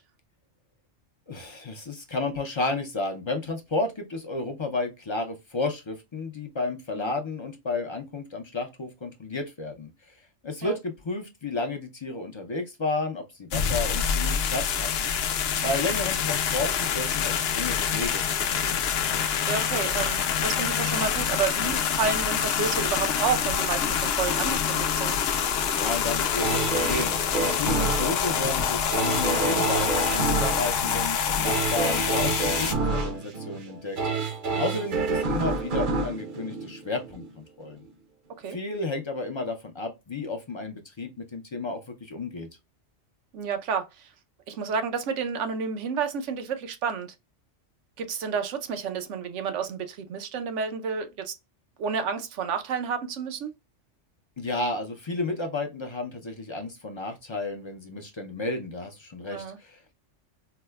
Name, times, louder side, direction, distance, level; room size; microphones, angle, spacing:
voice 1, 1.3-10.1 10.4-15.1 15.6-18.2 25.7-27.2 27.6-37.8 38.5-42.5 54.4-59.9, left 2 dB, 45° left, 0.3 m, -32 dB
sound 1, 13.5-32.7, left 7 dB, 65° left, 0.7 m, -26 dB
voice 2, 15.6-16.0 19.5-25.2 34.5-34.8 38.4-38.6 43.3-44.1 44.5-47.1 48.0-51.3 51.8-53.5 59.3-59.6, right 6 dB, 80° right, 1.0 m, -30 dB
sound 2, 26.4-37.3 37.8-37.9, right 3 dB, 50° right, 0.7 m, -29 dB
4.7 x 2.1 x 2.2 m
omnidirectional pair, 1.2 m